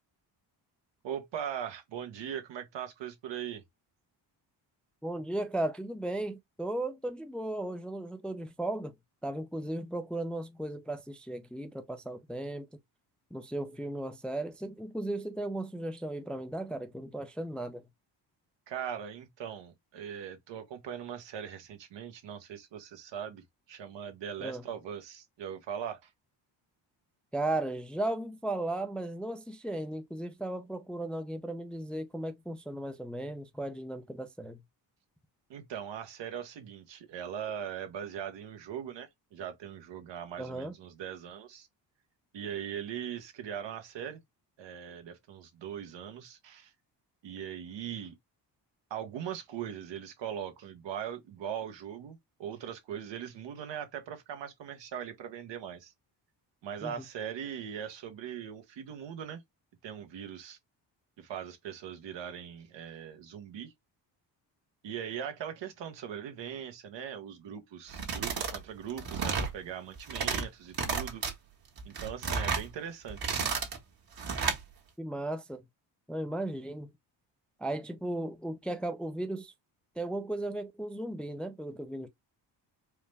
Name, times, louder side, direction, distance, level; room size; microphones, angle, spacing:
voice 1, 1.0-3.6 18.7-26.1 35.5-41.7 42.3-44.2 44.6-46.7 47.2-48.2 48.9-55.9 56.6-59.4 59.8-60.6 61.2-63.7 64.8-71.2 71.8-73.4, right 9 dB, 70° right, 1.2 m, -40 dB
voice 2, 5.0-8.9 9.2-12.7 13.3-17.8 24.4-24.6 27.3-34.6 40.4-40.7 56.8-57.0 75.0-75.6 76.1-76.9 77.6-79.5 80.0-82.1, right 1 dB, ahead, 0.4 m, -36 dB
sound 1, 67.9-68.6 68.9-69.5 70.0-70.4 70.7-71.3 71.8-72.7 73.1-73.8 74.2-74.6, right 5 dB, 50° right, 1.4 m, -32 dB
4.7 x 2.2 x 3.3 m
cardioid pair, 85°, 45 cm